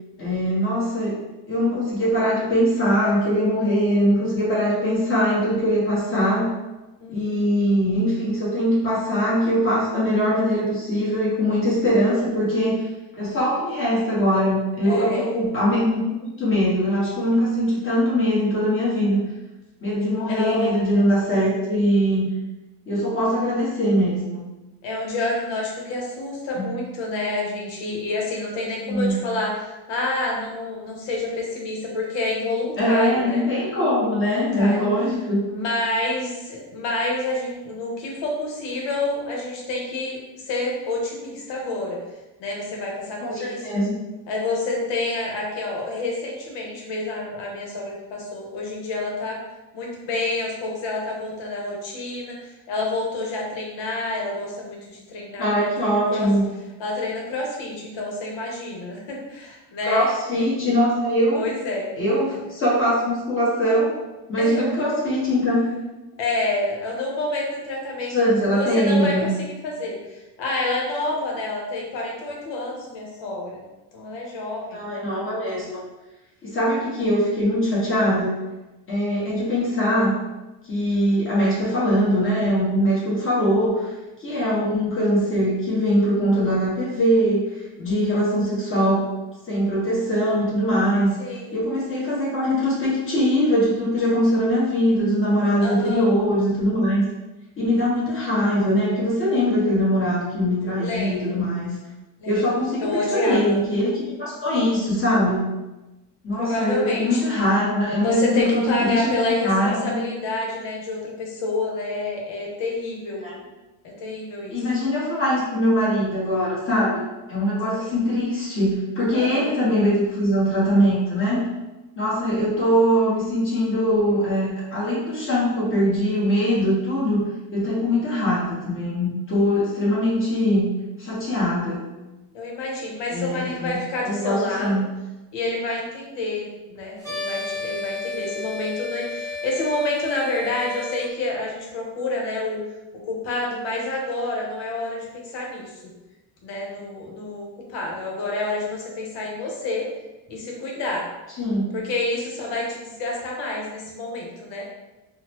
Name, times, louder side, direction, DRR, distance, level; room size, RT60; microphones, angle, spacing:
voice 1, 0.2-1.2 1.5-6.5 7.1-12.9 13.1-19.2 19.8-22.3 22.9-24.4 26.5-26.7 28.9-29.2 32.8-35.5 43.2-44.0 55.4-56.5 59.8-61.4 61.9-63.9 64.3-65.6 68.1-69.3 74.7-75.8 76.4-78.3 78.9-80.1 80.7-83.9 84.2-89.1 89.5-91.2 91.5-97.0 97.6-101.8 102.3-105.5 106.2-109.0 109.4-110.0 113.2-113.4 114.5-117.0 117.3-121.4 122.0-127.2 127.5-130.7 131.0-131.8 133.1-134.8 151.4-151.8, equal, 30° left, -7 dB, 1.2 m, -22 dB
voice 2, 7.0-7.4 14.8-15.3 20.3-20.8 24.8-33.4 34.2-34.8 35.4-40.2 40.5-42.0 42.4-43.7 44.3-49.4 49.7-56.3 56.8-60.5 61.3-61.9 64.4-64.9 66.2-68.1 68.5-69.3 69.6-73.6 73.9-74.8 77.0-77.1 87.8-88.1 91.2-91.6 95.6-96.1 100.8-101.4 102.2-102.5 102.8-103.6 106.4-107.2 108.0-113.3 113.8-114.6 117.8-118.1 119.1-119.5 132.3-134.8 135.3-142.6 143.1-145.9 146.4-149.9 150.3-151.1 151.7-154.6, left 2 dB, 80° left, -1 dB, 1.0 m, -28 dB
sound 1, 137.0-141.1, left 4 dB, 5° left, 0.7 m, -32 dB
3.7 x 2.1 x 2.9 m, 1.1 s
cardioid pair, 160°, 43 cm